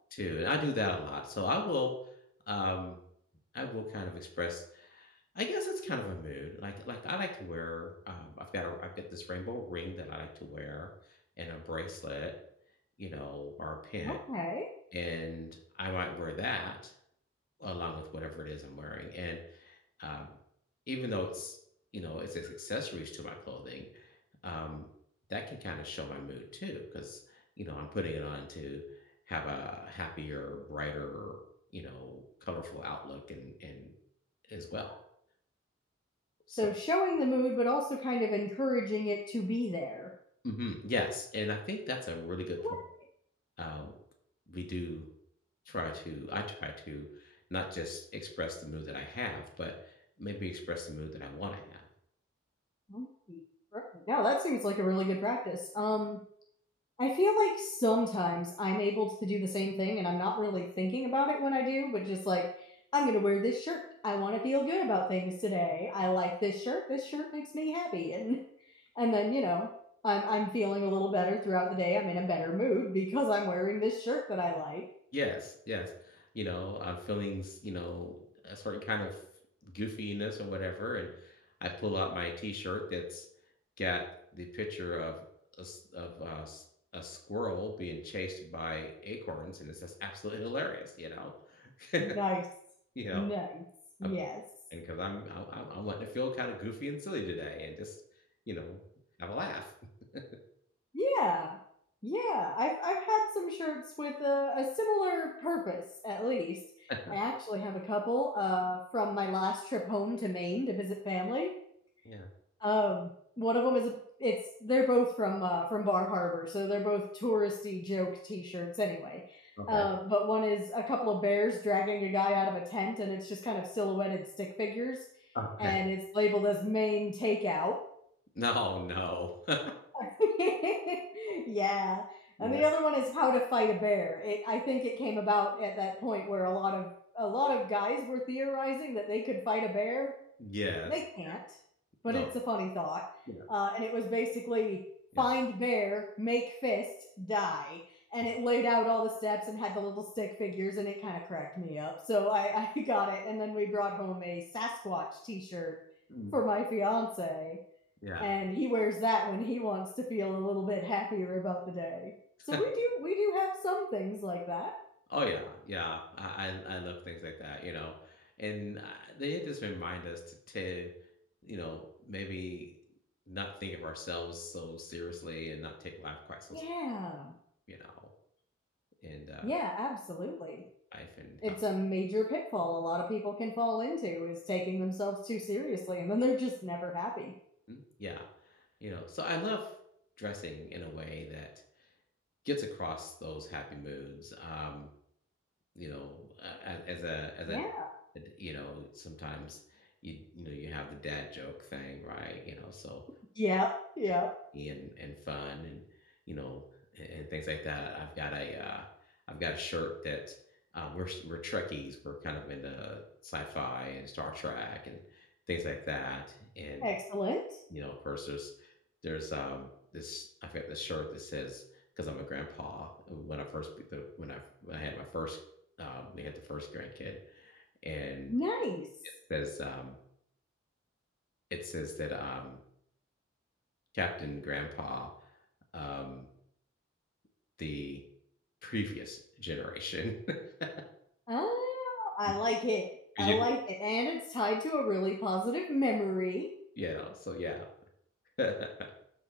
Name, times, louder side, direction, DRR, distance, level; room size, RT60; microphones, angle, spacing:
voice 1, 0.1-1.9 2.5-3.0 3.5-10.9 11.4-12.3 13.0-14.2 14.9-16.9 17.6-20.3 20.9-21.6 21.9-24.1 24.4-24.8 25.3-28.8 29.3-31.4 31.7-33.9 34.5-34.9 36.5-36.6 40.4-42.6 43.6-43.9 44.5-45.1 45.7-51.7 75.1-78.2 78.4-79.2 79.6-83.3 83.8-84.0 84.3-85.2 85.6-86.6 86.9-92.0 92.9-93.3 94.0-94.1 94.7-97.9 98.5-98.8 99.2-99.7 100.1-100.2 106.9-107.1 112.0-112.3 119.6-119.9 125.3-125.8 128.3-129.6 131.3-131.4 132.4-132.6 140.4-140.9 141.2-141.3 142.1-142.3 143.3-143.5 145.1-145.2 156.1-156.3 158.0-158.3 162.5-162.6 165.1-170.9 171.4-172.8 173.3-176.6 177.7-177.8 179.0-179.5 180.9-181.5 187.7-188.2 188.8-189.7 190.2-191.5 192.4-194.9 195.7-197.6 198.1-203.0 204.5-205.8 206.3-206.6 206.9-208.8 209.3-210.3 210.7-216.8 217.7-218.7 219.0-221.6 222.0-225.4 225.8-228.3 229.3-230.0 231.5-232.6 233.9-235.1 235.7-236.3 237.6-238.0 238.6-240.1 242.2-242.3 243.2-243.3 246.8-247.7 248.4-248.7, left 2 dB, 50° left, 4 dB, 1.6 m, -38 dB
voice 2, 14.0-14.7 34.8-34.9 36.5-40.1 42.6-42.8 52.9-53.4 53.7-56.2 57.0-62.7 62.9-68.4 69.0-69.7 70.0-74.8 92.0-92.4 93.1-93.6 94.0-94.4 100.9-101.6 102.0-111.5 112.6-113.1 113.4-125.0 125.6-127.8 129.9-136.9 137.1-140.1 140.9-141.6 142.0-143.0 143.5-144.8 145.2-146.9 147.2-147.8 148.1-155.8 156.3-157.6 158.2-162.1 162.4-164.7 176.5-177.3 179.4-180.6 181.4-187.3 197.5-197.9 203.4-204.3 216.8-217.6 228.3-228.9 241.3-242.9 243.2-246.5, left 1 dB, 25° left, 2 dB, 0.8 m, -32 dB
12.5 x 4.9 x 4.3 m, 0.68 s
head